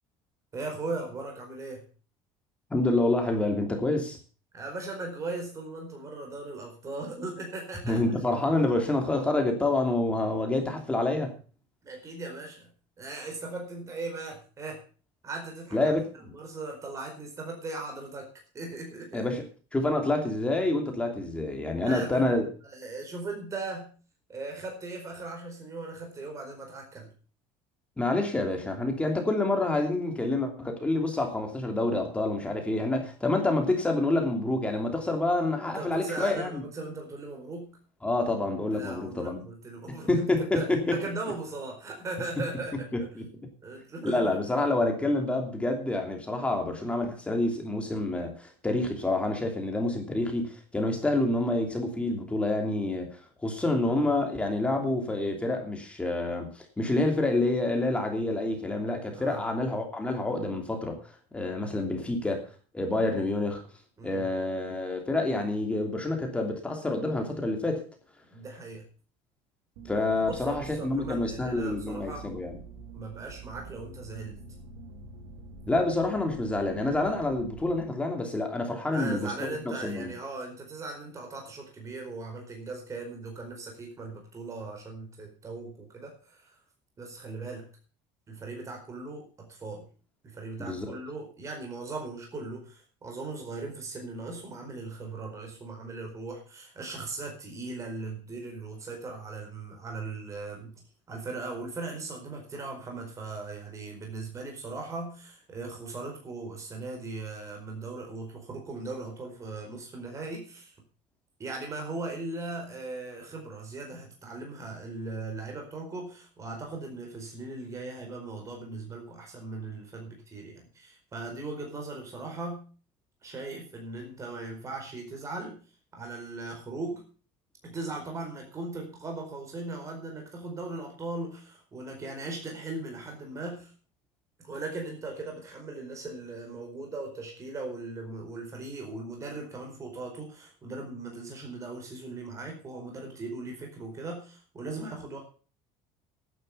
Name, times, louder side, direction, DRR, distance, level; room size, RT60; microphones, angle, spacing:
voice 1, 0.5-1.8 4.5-8.0 11.8-12.7 13.0-14.8 15.2-15.9 16.3-18.3 18.5-19.2 21.8-22.3 22.7-23.9 24.3-27.1 35.6-37.8 38.7-42.9 43.6-44.4 59.1-59.4 64.0-64.3 68.3-68.9 70.3-72.3 72.9-74.4 78.9-86.6 87.0-87.7 88.3-89.9 90.2-100.7 101.1-110.8 111.4-122.6 123.2-125.6 125.9-127.0 127.6-133.7 134.4-145.2, right 3 dB, 20° right, 2 dB, 4.5 m, -38 dB
voice 2, 2.7-4.2 7.8-11.3 15.7-16.0 19.1-19.4 19.7-22.5 28.0-36.6 38.0-39.4 40.1-40.9 42.9-43.2 44.0-61.0 61.3-62.5 62.7-63.6 64.0-67.8 69.9-72.6 75.7-79.6 79.8-80.1 90.6-90.9, left 2 dB, 10° left, 3 dB, 3.0 m, -28 dB
sound 1, 69.8-77.8, right 5 dB, 85° right, 5.4 m, -46 dB
11.5 x 10.0 x 6.8 m, 0.38 s
cardioid pair, 160°, 14 cm